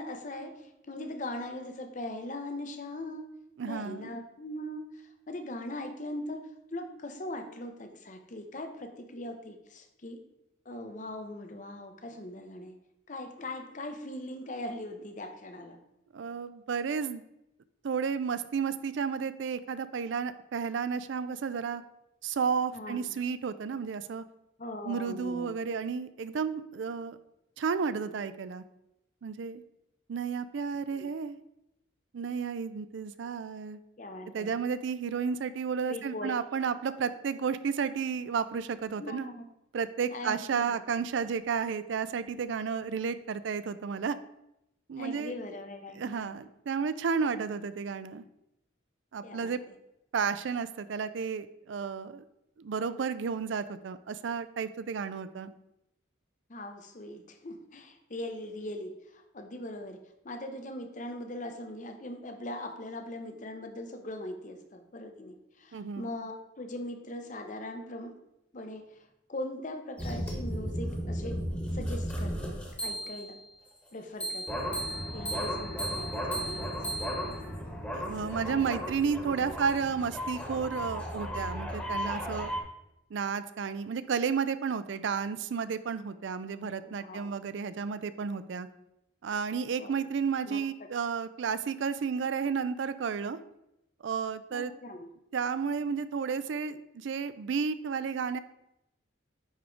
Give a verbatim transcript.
असं आहे, की म्हणजे ते गाणं ऐकलं जसं "पेहला नशा, पेहला हां. खुमार." मग ते गाणं ऐकल्यानंतर तुला कसं वाटलं होतं एक्झॅक्टली? काय प्रतिक्रिया होती? की अ, वॉव! मी म्हटलं, "वॉव! काय सुंदर गाणं आहे." काय काय काय फीलिंग काय आली होती त्या क्षणाला? अ, बरेच थोडे मस्ती-मस्तीच्यामध्ये ते एखादा पहिला पेहला नशा कसं जरा सॉफ्ट आणि हां. स्वीट होतं ना, म्हणजे असं हो, हो, मृदू हो. वगैरे आणि एकदम अ, छान वाटत होतं ऐकायला. म्हणजे नया प्यार है, नया इंतजार. क्या तर बात है! त्याच्यामध्ये ती हिरोईनसाठी बोलत स्वीट असेल, पण व्हॉईस. आपण आपलं प्रत्येक गोष्टीसाठी वापरू शकत होतो ना. हां. प्रत्येक आशा, अगदी, आकांक्षा जे काही आहे त्यासाठी ते गाणं रिलेट करता येत होतं मला. म्हणजे अगदी बरोबर, अगदी. हां, त्यामुळे छान वाटत होतं ते गाणं. क्या आपलं जे बात है! पॅशन असतं त्याला ते अ, बरोबर घेऊन जात होतं. असा टाईपचं ते गाणं होतं. How sweet. Really, really. अगदी बरोबर आहे. मग आता तुझ्या मित्रांबद्दल असं म्हणजे अ, की आपल्या आपल्याला आपल्या मित्रांबद्दल सगळं माहिती असतं, बरोबर की नाही? हं, हं. मग तुझे मित्र साधारण प्रम पणे कोणत्या प्रकारचे म्युझिक असे सजेस्ट करतात ऐकायला प्रिफर करतात, की हेच म्युझिक ऐकायचं, हे म्युझिक ऐकायचं? अ, माझ्या मैत्रिणी थोड्याफार अ, मस्तीखोर अ, होत्या. म्हणजे त्यांना असं नाच, गाणी म्हणजे कलेमध्ये पण होते, डान्समध्ये पण होत्या, म्हणजे भरतनाट्यम वॉव! वगैरे ह्याच्यामध्ये पण होत्या. आणि एक वॉव! मैत्रीण माझी मस्तच. अ, क्लासिकल सिंगर आहे हे नंतर कळलं. अ, तर अच्छा. त्यामुळे म्हणजे थोडेसे जे बीटवाले गाणे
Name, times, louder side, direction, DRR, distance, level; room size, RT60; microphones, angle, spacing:
voice 1, 0.0-3.3 3.7-6.4 6.7-10.2 10.7-12.7 13.1-15.8 22.7-23.1 24.6-25.5 30.9-31.1 34.0-34.5 35.9-36.4 39.0-39.4 40.1-40.8 45.0-46.5 49.2-49.5 56.5-60.0 60.2-68.1 68.5-71.4 71.7-72.5 72.8-73.4 73.9-74.7 75.1-77.6 78.1-78.8 79.2-79.5 86.8-87.3 89.8-89.9 90.4-90.6 94.5-95.1, left 1 dB, 40° left, 6 dB, 0.7 m, -40 dB
voice 2, 3.6-4.2 16.1-17.2 17.8-21.8 22.2-24.2 24.8-27.2 27.6-28.6 29.2-29.6 30.1-31.4 32.1-33.8 34.3-39.3 39.7-44.2 44.9-45.3 46.0-48.2 49.1-49.6 50.1-52.2 52.6-55.5 65.7-66.1 77.9-82.5 83.1-88.7 89.2-93.4 94.0-94.7 95.3-98.4, right 6 dB, 65° right, 13 dB, 0.4 m, -32 dB
sound 1, 70.0-73.3 74.2-82.6, equal, 5° left, 1.2 m, -35 dB
9.4 x 3.5 x 3.8 m, 0.86 s
head